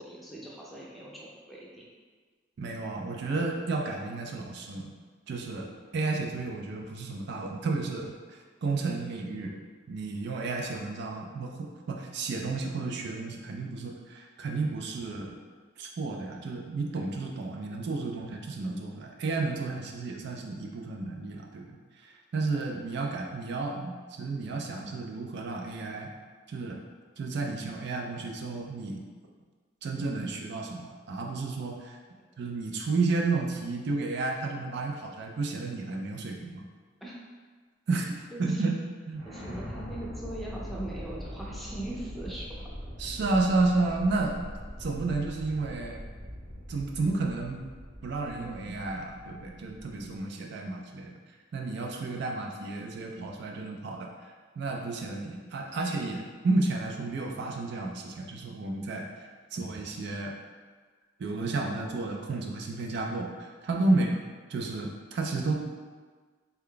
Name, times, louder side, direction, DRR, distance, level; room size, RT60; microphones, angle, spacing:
voice 1, 0.0-1.8 37.0-37.1 38.3-38.6 39.3-42.7 63.9-64.1, right 1 dB, ahead, -5 dB, 0.5 m, -40 dB
voice 2, 2.6-4.9 5.3-9.6 9.9-15.4 15.8-26.1 26.5-26.8 27.2-29.0 29.8-32.0 32.4-36.6 37.9-38.7 39.1-39.2 43.0-44.5 44.8-46.0 46.7-47.6 48.0-51.1 51.5-60.3 61.2-64.1 64.5-65.5, right 3 dB, 60° right, 0 dB, 0.4 m, -32 dB
sound 1, 39.1-50.2, equal, 80° right, 0.9 m, -42 dB
3.3 x 2.2 x 3.7 m, 1.5 s
head